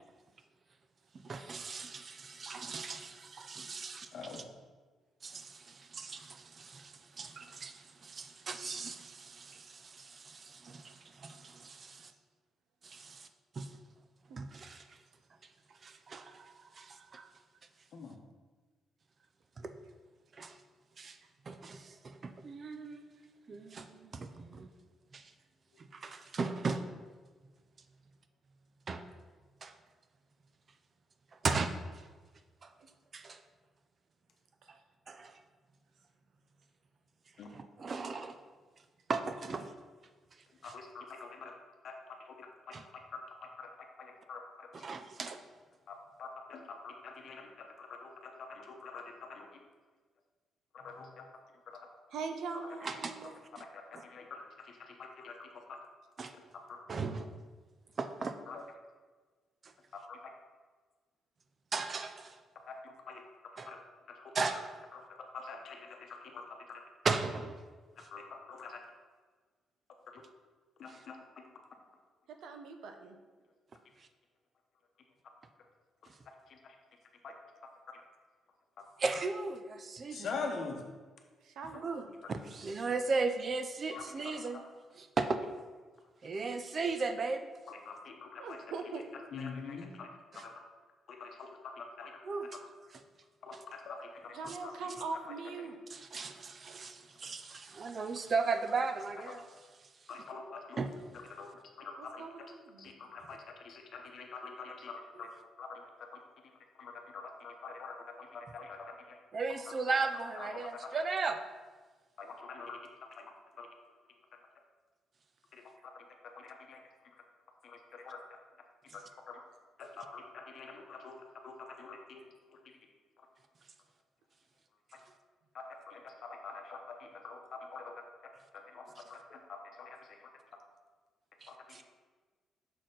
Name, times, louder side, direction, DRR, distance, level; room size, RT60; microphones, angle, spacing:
voice 1, 1.1-4.4 5.2-12.1 12.8-13.3 13.6-13.7 14.4-14.9 15.8-17.3 19.6-19.7 20.3-20.6 21.0-21.2 21.5-24.7 25.1-25.3 25.8-26.8 28.9-29.0 29.6-29.7 31.4-31.8 32.6-32.7 33.1-33.4 34.7-34.8 35.1-35.4 37.5-38.3 39.1-39.7 40.6-40.7 42.7-42.8 44.7-45.4 52.8-53.1 53.6-53.7 53.9-54.0 56.2-56.3 56.9-57.3 58.0-58.4 59.6-59.7 61.7-62.4 63.6-63.7 64.3-64.6 67.0-67.6 68.0-68.1 70.9-71.0 79.0-80.3 81.8-82.0 82.3-84.6 85.0-85.4 86.2-87.5 90.3-90.4 92.2-92.5 94.5-94.6 95.9-99.5 100.8-101.2 109.3-111.4 129.0-129.1 131.4-131.8, right 4 dB, 35° right, 8 dB, 0.4 m, -37 dB
voice 2, 4.1-4.4 17.9-18.2 37.4-37.5 40.6-41.6 41.8-42.7 43.1-43.2 43.6-43.7 44.0-44.8 45.9-49.5 50.7-51.2 53.7-55.8 56.5-56.8 58.5-58.6 60.1-60.2 62.7-63.2 63.7-63.8 64.1-64.6 64.9-66.8 68.1-68.9 70.1-70.2 70.8-71.4 76.5-76.7 77.2-77.3 80.1-80.8 83.9-84.4 87.7-88.6 89.3-90.5 91.1-92.1 93.4-94.7 99.3-99.4 100.1-100.8 101.4-101.5 101.8-102.2 102.8-105.3 105.6-106.2 106.8-109.2 110.4-111.0 112.2-112.8 113.1-113.3 113.6-113.7 115.5-115.6 115.9-116.0 116.4-116.8 117.6-118.2 118.9-119.4 119.8-121.2 121.4-122.2 125.5-128.0 128.5-128.8 129.1-130.2 131.5-131.6, left 4 dB, 55° left, 3 dB, 0.9 m, -45 dB
voice 3, 52.1-53.3 72.3-73.2 81.4-82.1 88.4-89.0 94.3-96.0 102.0-102.9, right 4 dB, 75° right, 5 dB, 0.6 m, -42 dB
6.5 x 4.2 x 3.9 m, 1.4 s
cardioid pair, 135°, 0 cm